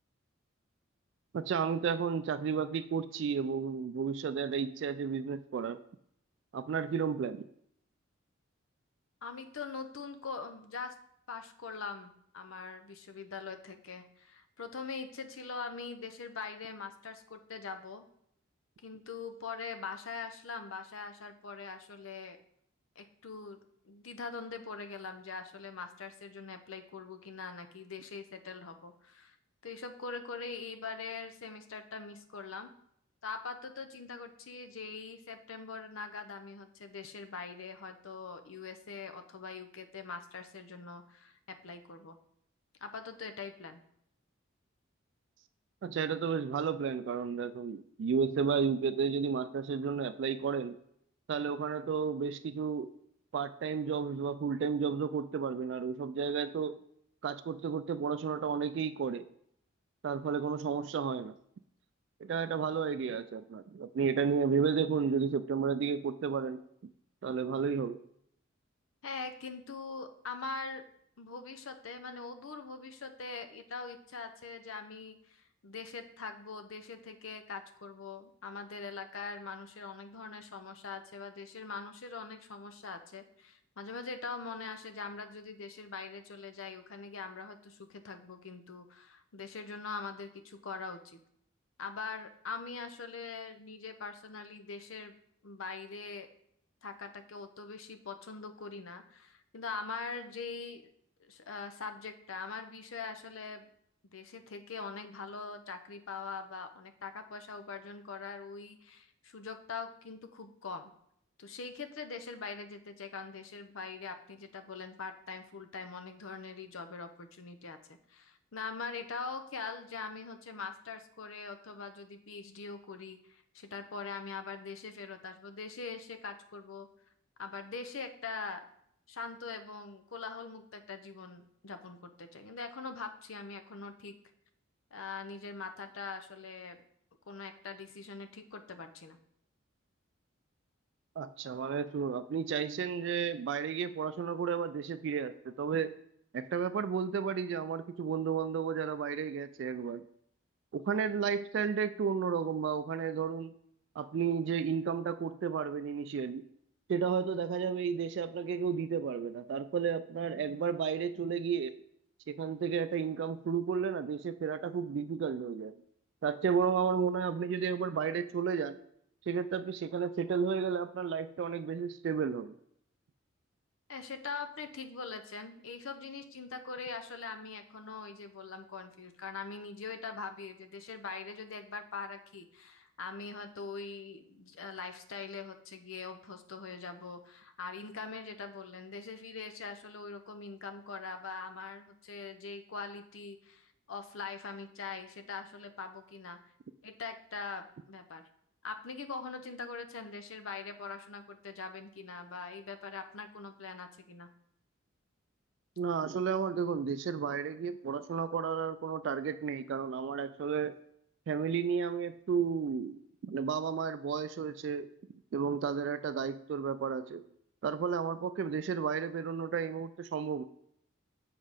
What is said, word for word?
আচ্ছা, আমি তো এখন চাকরি বাকরি করছি এবং ভবিষ্যতে একটা ইচ্ছে আছে বিজনেস করার। আপনার কিরম প্ল্যান? আমি তো নতুন জাস্ট পাশ করলাম আমার বিশ্ববিদ্যালয় থেকে। প্রথমে ইচ্ছে ছিল আমি দেশের বাইরে মাস্টার্স করতে যাব, কিন্তু পরে বাসায় আসলাম। বাসায় আসার পরে আসলে একটু দ্বিধাদ্বন্দ্বে পড়ে গেলাম যে আসলে মাস্টার্সের জন্য অ্যাপ্লাই করব কিনা নাকি দেশেই সেটেল হব। তো এইসব করে করে এইবারের সেমিস্টারটা মিস করলাম। তো আপাতত চিন্তা করছি যে এই সেপ্টেম্বর নাগাদ আমি হচ্ছে দেশের বাইরে হয়তো ইউএসএ অথবা ইউকে তে মাস্টার্সের জন্য অ্যাপ্লাই করব। আপাতত এটাই প্ল্যান। আচ্ছা, এটা তো বেশ ভালো প্ল্যান, কারণ দেখুন, ইউএসএ বা ইউকে তে যদি মাস্টার্সের জন্য অ্যাপ্লাই করেন, তাহলে ওখানে তো বেশ কিছু পার্ট টাইম জব বা ফুল টাইম জবও করতে পারবেন। আর ওইসব জায়গায় তো কাজ করতে করতে পড়াশোনাটা অনেকেই করে, তার ফলে কোনো সমস্যা হয় না। এটা একটা ভালো আইডিয়া আছে আপনার, আপনি এটা নিয়ে ভেবে দেখুন, যদি সেপ্টেম্বরের দিকে করতে পারেন তাহলে ভালোই হবে। হ্যাঁ, কিন্তু আমার ভবিষ্যতে মানে অদূর ভবিষ্যতে এটাও ইচ্ছা আছে যে আমি দেশে থাকবো, দেশে থেকে কাজ করব। আমাদের এলাকার মানুষের অনেক ধরনের সমস্যা আছে বা দেশের মানুষের অনেক সমস্যা আছে। মাঝে মাঝে এটাও মনে আসে যে আমরা যদি দেশের বাইরে চলে যাই, ওখানে গিয়ে আমরা হয়তো সুখে থাকবো, কিন্তু দেশের জন্য আমাদের কিছু করা উচিত। আবার আমি আসলে নিজে পার্সোনালি দেশের বাইরে থাকাটাকে অত বেশি পছন্দ করি না। কিন্তু আমার যেই সাবজেক্টটা, আমার বিষয় আসলে দেশে থেকে অনেক ভালো চাকরি পাওয়া বা অনেক টাকা পয়সা উপার্জন করার ওই সুযোগটাও কিন্তু খুব কম। তো সেই ক্ষেত্রে দেশের বাইরে যেতে চাই, কারণ দেশের বাইরে আপনি যেটা বলেন পার্ট টাইম ফুল টাইম অনেক ধরনেরই জবের অপরচুনিটি আছে। না, আমার এটাও খেয়াল যে আমি হচ্ছে মাস্টার্স করে অথবা যদি পিএইচডিও করি, সেটার পরে আমি আবার দেশে ফেরত আসবো, দেশে এসে কাজ করব। আবার দেশে একটা শান্ত এবং কোলাহল মুক্ত একটা জীবন যাপন করতে চাই। কিন্তু এখনো ভাবছি, আমি এখনো ঠিক আহ নিজের মাথাটা আসলে কোনো একটা ডিসিশনে ঠিক করতে পারছি না। আচ্ছা, মানে শুনুন, আপনি চাইছেন যে বাইরে গিয়ে পড়াশোনা করে আবার দেশে ফিরে আসতে। তবে একটা ব্যাপার বলতে পারি, যে আমার কিছু বন্ধু বান্ধব যারা বাইরে গেছে একবার, ওখানের লাইফস্টাইলটা একটু অন্যরকম। বা ওখানে ধরুন, আপনি যে ইনকামটা করতে পারবেন ইনিশিয়ালি, সেটা হয়তো দেখা যাবে এই দেশে আপনাকে কেউ দিতে পারবে না। তার ফলে আপনার একবার বাইরে চলে গিয়ে সেখান থেকে একটা ইনকাম শুরু করলে না, দেশে ফেরাটা খুব ডিফিকাল্ট হয়ে যায়। তার চেয়ে বরং আমার মনে হয় আপনি যদি একবার বাইরে চলে যান, সেক্ষেত্রে আপনি সেখানে সেটেল হয়ে গেলে আপনার লাইফটা অনেক বেশি স্টেবল হবে। হ্যাঁ, সেটা আপনি ঠিক বলেছেন। এইসব জিনিস চিন্তা করে আসলে আমি এখনো ওই যে বললাম কনফিউজ, কারণ আমি নিজেও এটা ভাবি যে দেশের বাইরে যদি একবার পা রাখি, আমি হয়তো ওই লাইফস্টাইলে হচ্ছে গিয়ে অভ্যস্ত হয়ে যাব। আর ইনকামের যেটা বললেন, দেশে ফিরে এসে আসলে ওই রকম ইনকাম করা বা আমার হচ্ছে যে কোয়ালিটি অফ লাইফ আমি চাই সেটা আসলে পাবো কিনা, এটা একটা ব্যাপার। আপনি কি কখনো চিন্তা করেছেন দেশের বাইরে পড়াশোনা করতে যাবেন কিনা, বা এই ব্যাপারে আপনার কোনো প্ল্যান আছে কিনা? না, আসলে আমার দেখুন, দেশের বাইরে গিয়ে পড়াশোনা করার আর কোনো টার্গেট নেই। কারণ আমার আসলে ফ্যামিলি নিয়ে আমি একটু, মানে বাবা মায়ের বয়স হয়েছে এবং তাদের একটা দায়িত্বের ব্যাপার আছে। তার ফলে আমার পক্ষে দেশের বাইরে বেরোনোটা এই মুহূর্তে সম্ভব না।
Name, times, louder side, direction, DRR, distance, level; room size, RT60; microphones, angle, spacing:
voice 1, 1.3-5.8 6.5-7.5 45.8-50.8 51.3-52.9 53.3-56.8 57.2-59.3 60.0-61.3 62.2-66.9 67.2-68.0 141.2-145.9 146.3-150.0 150.7-153.5 154.0-156.4 156.9-161.8 162.3-165.7 166.2-168.8 169.3-172.5 205.8-210.8 211.3-214.9 215.3-217.2 217.6-220.4, right 6 dB, 65° right, 13 dB, 0.3 m, -32 dB
voice 2, 9.2-11.0 11.3-18.0 18.8-22.4 23.0-23.6 23.8-29.4 29.6-32.7 33.2-42.2 42.8-43.8 69.0-70.8 71.2-91.2 91.8-95.1 95.4-96.3 96.8-100.9 101.2-103.7 104.1-110.9 111.4-126.9 127.4-128.6 129.1-134.2 134.9-136.8 137.3-139.2 160.3-160.6 173.9-196.4 196.8-198.2 198.6-204.3, left 4 dB, 90° left, 8 dB, 0.7 m, -43 dB
7.4 x 4.4 x 5.0 m, 0.71 s
head